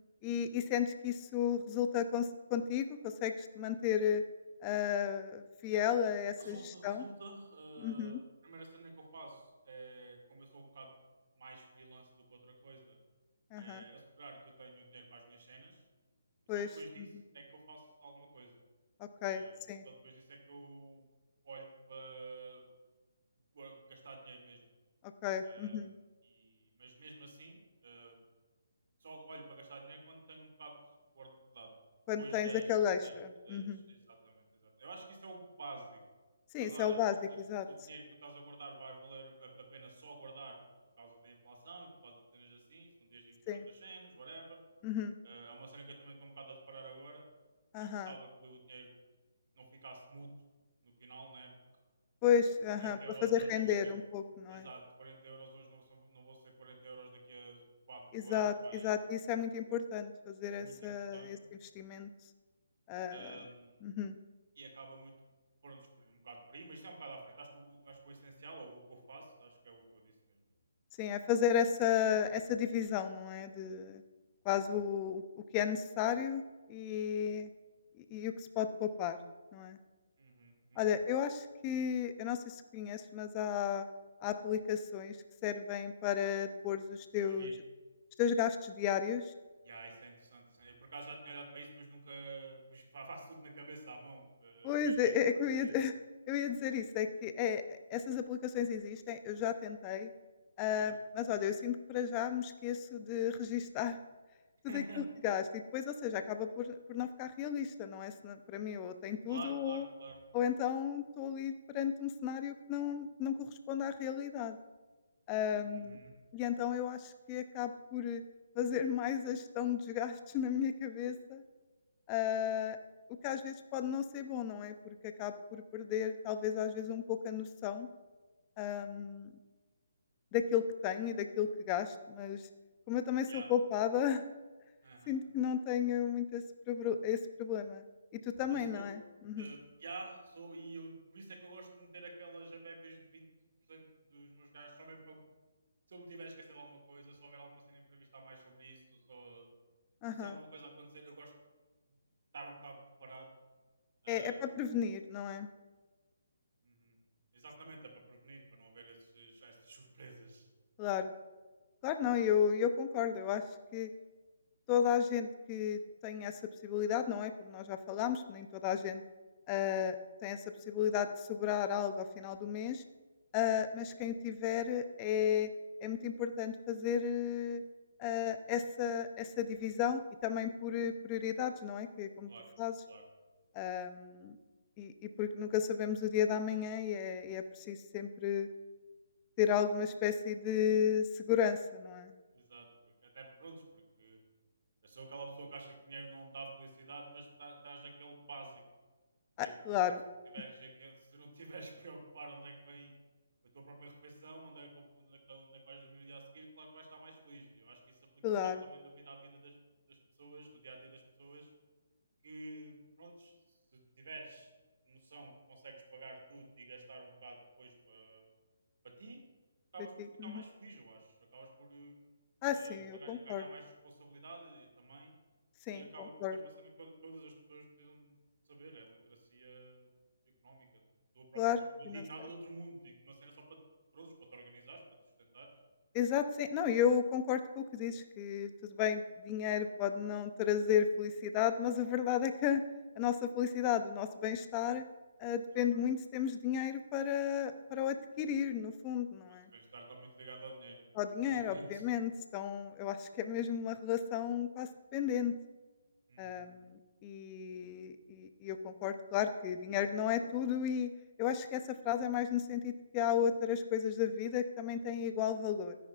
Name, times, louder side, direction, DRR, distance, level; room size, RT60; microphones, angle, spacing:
voice 1, 0.2-4.2 4.6-7.0 7.8-8.2 13.5-13.8 16.5-16.7 17.0-17.1 19.0-19.4 19.7-19.8 25.2-25.9 32.1-33.8 36.5-37.1 37.5-37.7 43.5-43.6 44.8-45.1 47.7-48.1 52.2-54.7 58.1-61.4 61.7-62.1 62.9-63.4 63.8-64.1 71.0-74.0 74.4-75.2 75.5-76.4 76.7-77.5 78.0-79.2 79.5-79.8 80.8-83.9 84.2-85.2 85.4-87.5 88.2-89.3 94.6-95.9 96.3-100.1 100.6-104.0 104.6-109.8 110.3-114.6 115.3-116.0 116.3-118.2 118.6-121.4 122.1-122.8 123.2-127.9 128.6-129.3 130.3-132.5 132.9-134.2 135.1-137.8 138.3-139.5 150.0-150.4 154.1-155.5 160.8-161.1 161.8-163.4 163.7-163.9 164.7-169.0 169.5-170.0 170.2-172.8 173.3-175.5 175.8-177.6 178.0-182.3 182.6-182.7 183.5-184.4 184.8-188.5 189.4-192.1 199.4-200.0 208.2-208.6 220.2-220.4 222.4-223.4 225.7-226.4 231.4-231.6 231.9-232.0 235.9-242.6 243.0-244.8 245.2-249.5 251.0-255.3 256.2-260.9 261.2-265.7, left 8 dB, 25° left, 9 dB, 0.6 m, -34 dB
voice 2, 6.4-10.9 11.4-13.0 13.6-15.9 16.5-17.1 17.3-18.6 19.2-21.1 21.4-22.7 23.5-24.7 25.4-25.8 26.2-28.2 29.0-30.8 31.1-31.7 32.2-32.8 33.0-33.1 33.4-36.0 36.6-37.0 37.7-44.6 45.2-47.2 47.8-48.9 49.6-50.3 50.8-51.5 52.8-53.9 54.5-57.6 57.9-58.9 60.6-61.3 63.1-63.8 64.6-65.2 65.6-70.4 80.2-81.0 87.2-87.5 89.6-95.1 95.6-95.7 100.7-100.9 104.7-105.1 109.3-110.2 115.6-116.1 133.3-133.5 134.8-135.1 138.5-138.9 139.4-143.3 143.7-145.2 145.9-149.5 150.0-151.3 152.3-153.3 154.0-154.7 156.6-157.0 157.3-160.5 182.3-182.5 182.9-183.0 190.7-190.8 192.3-194.2 194.8-198.6 199.4-199.9 200.3-202.9 203.5-208.0 208.3-209.6 209.9-211.5 212.2-213.3 213.7-214.5 214.9-218.2 218.8-219.2 219.7-219.9 220.2-222.0 222.5-225.1 225.7-228.2 228.5-229.9 230.4-230.7 231.1-233.6 233.9-234.8 235.2-235.5 245.5-245.6 249.3-250.9 251.3-251.8 256.1-256.5, right 3 dB, 60° right, 2 dB, 2.2 m, -51 dB
12.5 x 10.0 x 2.5 m, 1.3 s
hypercardioid pair, 155°, 0 cm